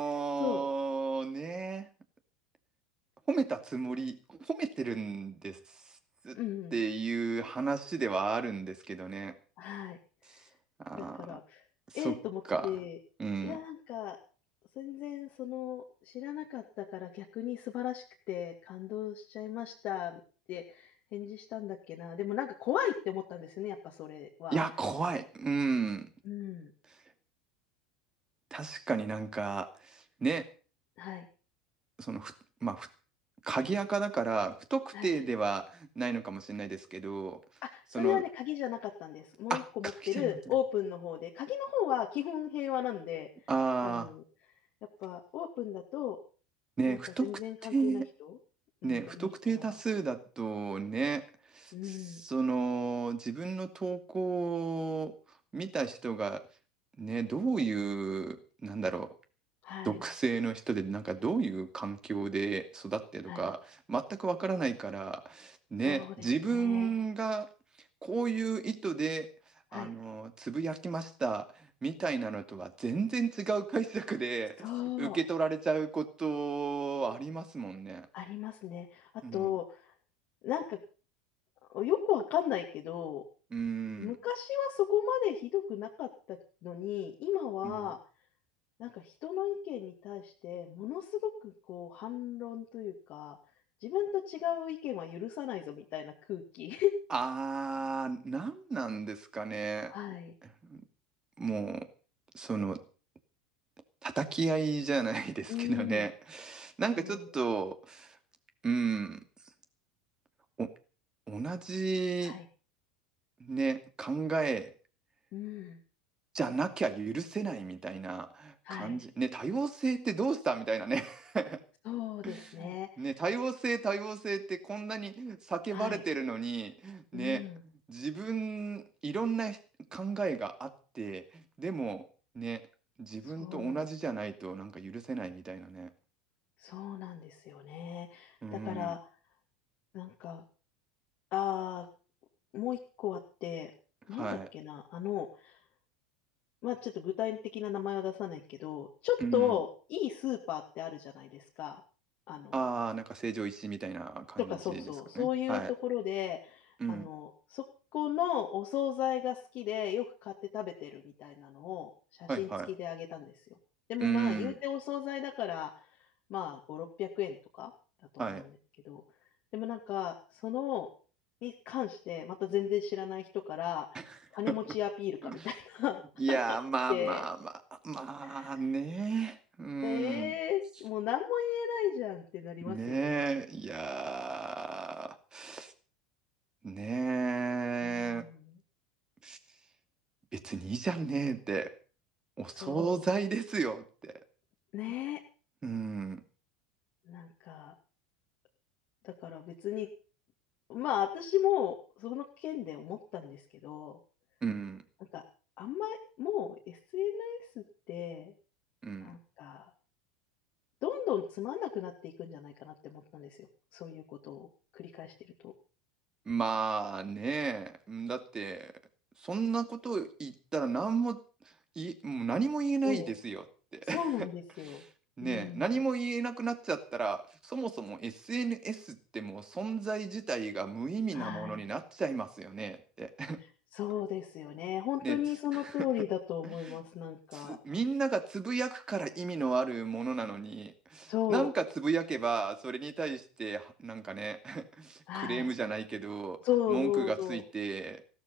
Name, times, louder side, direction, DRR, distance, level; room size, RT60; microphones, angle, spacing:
voice 1, 0.0-1.9 3.3-5.6 6.2-6.4 6.7-9.4 10.9-11.4 11.9-12.2 12.5-12.7 13.2-13.6 24.5-26.1 28.5-30.5 32.0-32.3 32.6-32.9 33.4-37.4 37.9-38.2 39.5-40.3 43.5-44.1 46.8-47.3 47.7-48.1 48.8-51.2 51.5-55.1 55.5-56.4 57.0-59.1 59.8-67.5 68.0-69.3 69.7-74.7 75.0-78.1 79.2-79.5 83.5-84.2 87.6-87.9 97.1-99.9 100.4-100.8 101.4-101.9 102.3-102.8 104.0-108.2 108.6-109.2 110.6-110.7 111.3-112.4 113.4-114.7 116.3-121.6 122.2-127.4 127.9-129.6 129.9-132.1 132.3-132.6 133.0-135.9 138.4-138.9 144.2-144.5 149.2-149.6 152.5-154.8 155.1-155.7 156.8-157.1 162.3-162.7 164.0-164.5 168.2-168.4 173.9-174.0 174.5-174.6 175.2-175.5 176.2-177.5 177.8-180.3 182.7-185.7 186.6-188.3 189.2-189.4 190.3-191.7 192.4-194.1 195.6-196.2 204.4-204.8 208.8-209.1 216.3-218.7 219.2-221.2 221.8-223.5 223.7-224.0 224.7-224.8 225.2-233.4 235.0-235.2 235.5-235.9 236.4-236.8 237.3-246.4 246.7-248.0, right 4 dB, 20° right, 7 dB, 2.6 m, -34 dB
voice 2, 6.3-6.8 9.6-10.0 11.0-11.6 11.9-13.0 13.4-14.2 14.8-20.2 20.5-24.6 26.3-26.7 31.0-31.3 34.9-35.1 37.7-43.3 43.8-44.2 45.0-46.2 46.9-48.4 48.8-49.3 51.7-52.2 59.6-60.0 63.3-63.4 65.8-66.9 69.7-69.9 74.6-75.2 78.1-79.8 80.4-80.8 81.7-83.2 84.0-86.4 86.6-88.0 88.8-93.4 93.8-96.9 99.9-100.3 105.5-106.1 107.0-107.2 112.2-112.4 115.3-115.8 118.6-119.0 121.9-122.9 125.7-126.0 127.1-127.6 133.2-133.8 136.6-139.0 139.9-140.4 141.3-141.9 142.5-143.7 144.1-145.6 146.6-151.8 152.3-152.6 154.5-157.6 157.9-161.9 162.2-163.3 163.9-165.7 166.3-167.7 168.1-168.4 168.8-169.0 169.5-170.9 171.4-173.9 174.3-176.0 176.3-176.4 176.9-177.2 178.2-178.6 179.8-183.2 187.8-188.4 192.6-193.0 194.7-195.2 197.1-197.7 199.0-199.9 200.7-204.0 205.1-205.2 205.6-208.3 209.0-209.7 210.8-214.5 214.7-215.5 222.8-223.1 223.8-224.8 225.2-225.6 231.1-231.6 233.7-237.6 241.1-241.5 245.1-245.5 246.4-247.4, left 11 dB, 50° left, -1 dB, 2.4 m, -35 dB
16.0 x 13.5 x 5.6 m, 0.38 s
hypercardioid pair, 80°, 4 cm